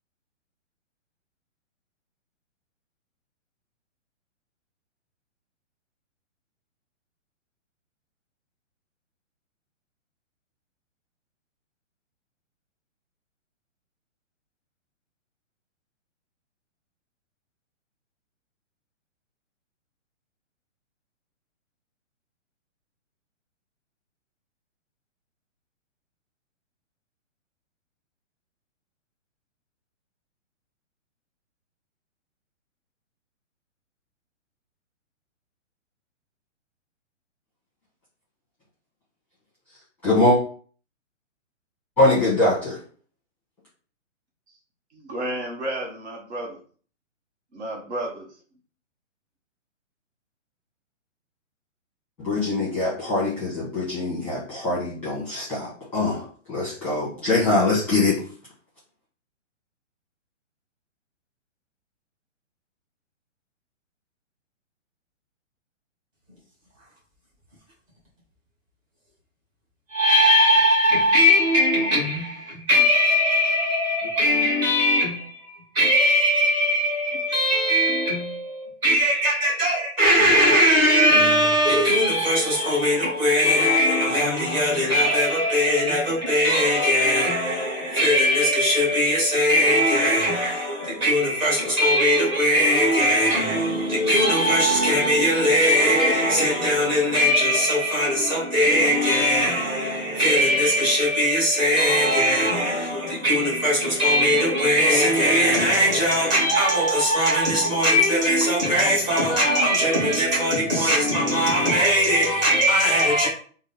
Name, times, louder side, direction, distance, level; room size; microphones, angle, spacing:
voice 1, 40.0-40.4 42.0-42.8 52.2-58.1, left 2 dB, 5° left, 1.0 m, -23 dB
voice 2, 44.9-46.6 47.5-48.3, right 1 dB, 60° right, 1.2 m, -31 dB
voice 3, 69.9-113.3, equal, 25° right, 1.7 m, -20 dB
3.8 x 2.3 x 3.4 m
hypercardioid pair, 170°, 38 cm